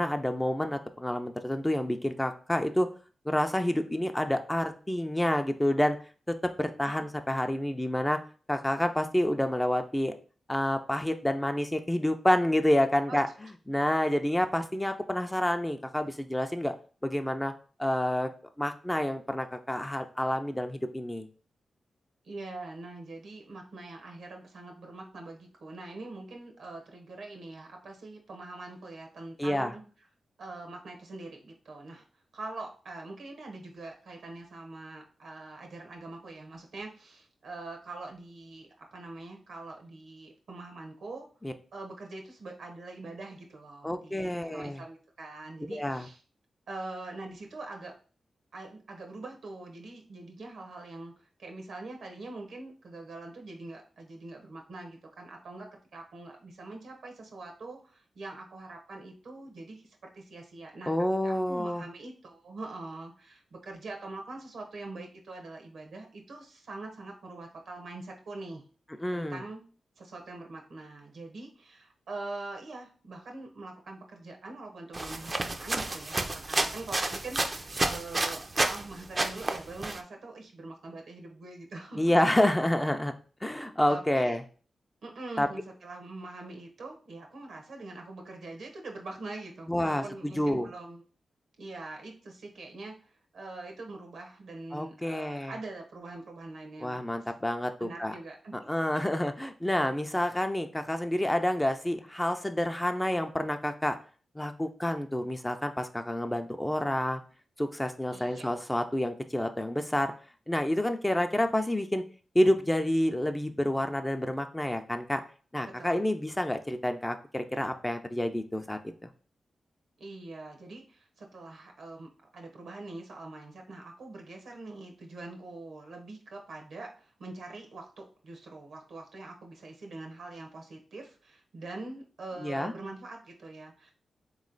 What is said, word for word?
ada momen atau pengalaman tertentu yang bikin Kakak itu ngerasa hidup ini ada artinya gitu dan tetap bertahan sampai hari ini di mana Kakak kan pasti udah melewati, eee, pahit dan manisnya kehidupan gitu ya kan, Kak. Nah jadinya pastinya aku penasaran nih, Kakak bisa jelasin nggak bagaimana, eee, makna yang pernah Kakak ha alami dalam hidup ini? Iya, nah jadi makna yang akhirnya sangat bermakna bagiku. Nah ini mungkin, eee, trigger-nya ini ya, apa sih, pemahamanku ya Iya, tentang, eee, makna itu sendiri gitu. Nah kalau, eee, mungkin ini ada juga kaitannya sama, eee, ajaran agamaku ya. Maksudnya, eee, kalau di apa namanya, kalau di pemahamanku, iya. eee, bekerja itu seba adalah ibadah gitu loh Oke, di agama Islam itu kan. Jadi, iya. Eee, nah di situ agak ag agak berubah tuh. Jadi jadinya hal-hal yang kayak misalnya tadinya mungkin kegagalan tuh jadi nggak eee, jadi nggak bermakna gitu kan, atau enggak ketika aku nggak bisa mencapai sesuatu yang aku harapkan itu jadi seperti sia-sia. Nah ketika aku Oh, memahami itu heeh, bekerja atau melakukan sesuatu yang baik itu adalah ibadah, itu sangat-sangat merubah total mindset-ku nih, mhm. tentang sesuatu yang bermakna. Jadi, Eee, iya, bahkan melakukan pekerjaan walaupun itu belum menghasilkan gitu ya, misalkan kan kalau tadi kan, eee, apa, menghasilkan dulu ya baru ngerasa tuh, "Ih bermakna banget ya hidup gue," gitu. Iya. Oke. Tapi mhm, Tapi setelah memahami itu, ya aku ngerasa dengan aku bekerja aja itu udah bermakna gitu, wah walaupun setuju. mungkin belum iya itu sih kayaknya, eee, itu merubah dan, Oke. eee, ada perubahan-perubahan lain yang Wah, mantap banget tuh, menarik Kak. juga. Heeh. Nah, misalkan nih, Kakak sendiri ada nggak sih hal sederhana yang pernah Kakak lakukan tuh? Misalkan pas Kakak ngebantu orang, sukses nyelesain Iya, sesuatu yang kecil atau yang besar. Nah, itu kan kira-kira pasti bikin hidup jadi lebih berwarna dan bermakna ya kan, Kak? Nah, Kakak betul. ini bisa nggak ceritain ke aku kira-kira apa yang terjadi tuh saat itu? Iya, jadi setelah, mmm, ada perubahan nih soal mindset, nah aku bergeser nih tujuanku, lebih kepada mencari waktu justru, waktu-waktu yang aku bisa isi dengan hal yang positif dan, eee, Iya? bermanfaat gitu ya.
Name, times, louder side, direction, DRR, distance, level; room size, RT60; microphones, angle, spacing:
voice 1, 0.0-2.9 3.3-6.0 6.3-8.2 8.5-10.1 10.5-13.3 13.7-16.7 17.0-17.5 17.8-18.3 18.6-21.3 29.4-29.7 41.4-41.5 43.8-44.8 45.7-46.1 60.9-61.8 69.0-69.4 81.9-83.1 83.4-84.4 85.4-85.5 89.7-90.7 94.7-95.5 96.8-98.1 98.7-104.0 104.4-107.2 107.6-110.1 110.5-112.0 112.3-115.2 115.5-119.1 132.4-132.7, left 1 dB, 15° left, 6 dB, 0.5 m, -28 dB
voice 2, 22.2-29.8 30.4-32.0 32.3-41.3 41.7-46.2 46.7-47.9 48.5-51.1 51.4-60.9 61.2-68.6 69.1-69.6 70.0-82.0 83.9-84.4 85.0-91.0 91.6-97.3 97.8-98.7 108.1-108.5 115.8-116.1 120.0-133.9, right 2 dB, 80° right, 2 dB, 1.0 m, -43 dB
sound 1, 74.9-78.8 79.1-80.0, right 2 dB, 35° right, 0.5 m, -30 dB
3.7 x 3.1 x 3.8 m, 0.40 s
cardioid pair, 55°, 0 cm